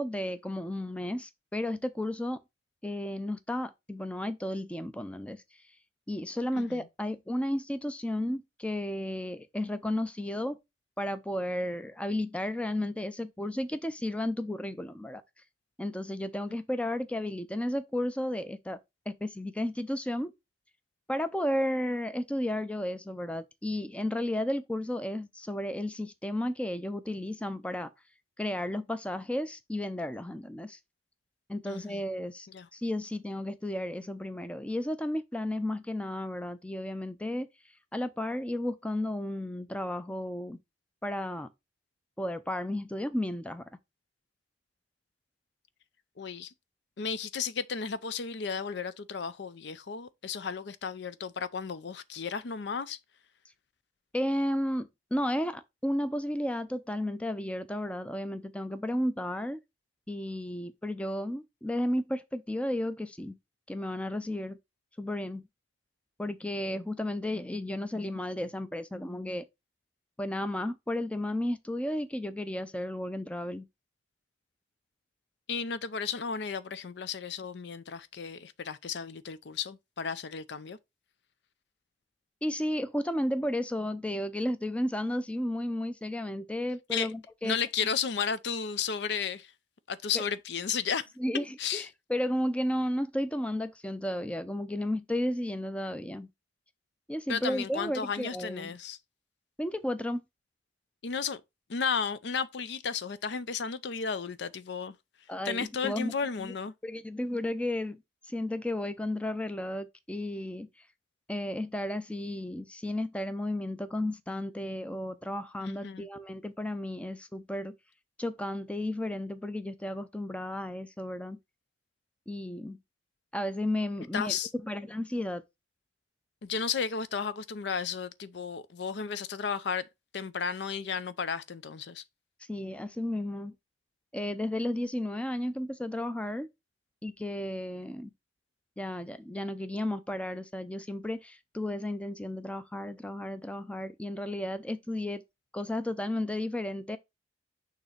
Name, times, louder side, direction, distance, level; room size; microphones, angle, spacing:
voice 1, 0.0-2.4 2.8-5.4 6.1-10.6 11.0-15.2 15.8-18.8 19.1-20.3 21.1-27.9 28.4-30.8 31.5-37.5 37.9-40.6 41.0-41.5 42.2-43.6 54.1-59.6 60.1-63.4 63.7-64.6 65.0-65.4 66.2-69.4 70.2-73.7 82.4-87.6 90.1-90.2 91.2-96.3 97.1-98.8 99.6-100.2 105.3-106.1 106.4-106.5 106.8-108.0 108.2-110.7 111.3-117.7 118.2-121.4 122.3-122.8 123.3-124.4 124.6-125.4 132.5-133.5 134.1-136.5 137.0-138.1 138.8-145.2 145.5-147.0, left 1 dB, 5° left, 0.4 m, -33 dB
voice 2, 31.7-32.0 32.5-32.7 46.2-46.5 47.0-53.0 75.5-80.8 86.9-87.1 87.4-89.5 89.9-91.1 91.3-91.9 97.3-99.0 101.0-101.4 101.7-105.0 105.4-106.7 115.6-116.1 124.1-124.5 126.4-129.8 130.1-132.0, left 6 dB, 65° left, 0.5 m, -33 dB
6.5 x 2.9 x 5.0 m
head